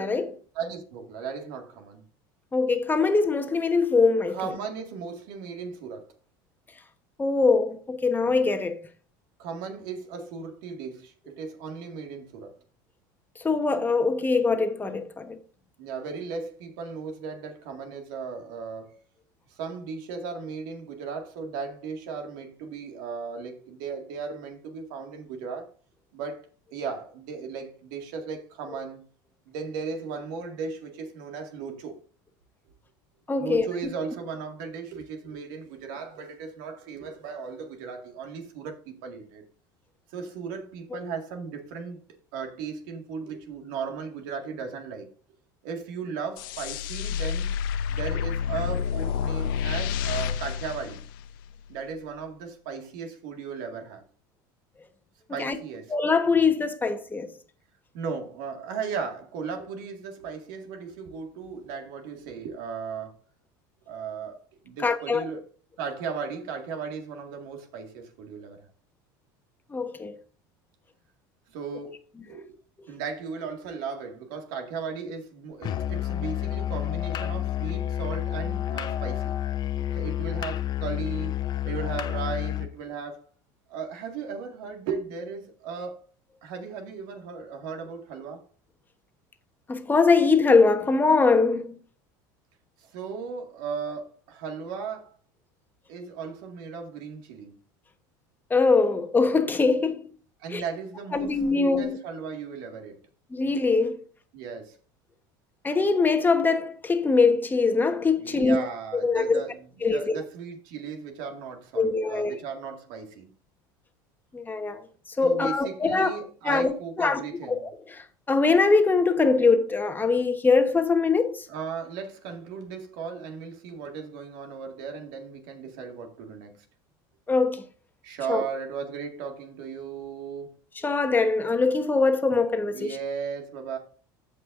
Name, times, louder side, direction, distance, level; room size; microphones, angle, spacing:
voice 1, 0.0-0.4 2.5-4.5 7.2-8.8 13.4-15.4 33.3-33.7 55.4-55.6 55.9-57.3 64.8-65.2 69.7-70.2 72.8-72.9 89.7-91.8 98.5-100.1 100.5-100.6 101.1-102.0 103.3-104.0 105.6-108.6 108.9-109.4 109.8-110.2 111.8-112.4 114.3-114.9 115.2-116.2 116.4-117.2 117.5-121.5 127.3-127.6 128.3-128.4 130.7-133.0, left 4 dB, 15° left, 1.2 m, -23 dB
voice 2, 0.6-2.0 4.3-6.0 9.4-12.5 15.8-18.9 19.5-25.7 26.1-26.5 26.7-29.0 29.5-31.9 33.3-39.4 40.1-42.0 42.3-45.1 45.6-47.5 47.9-51.0 51.7-54.0 55.3-55.9 57.9-63.1 63.9-65.4 65.8-68.6 71.5-72.6 72.9-79.4 79.9-81.4 81.6-83.2 83.7-86.0 86.4-88.4 92.8-95.1 95.9-97.5 100.4-103.0 104.3-104.8 108.2-113.3 115.2-117.7 121.5-126.6 128.0-130.5 132.7-133.8, right 5 dB, 75° right, 2.0 m, -36 dB
sound 1, 46.4-51.7, left 7 dB, 80° left, 0.8 m, -29 dB
Musical instrument, 75.6-82.7, left 11 dB, 40° left, 0.8 m, -30 dB
15.5 x 5.4 x 2.6 m
supercardioid pair, 100°, 11 cm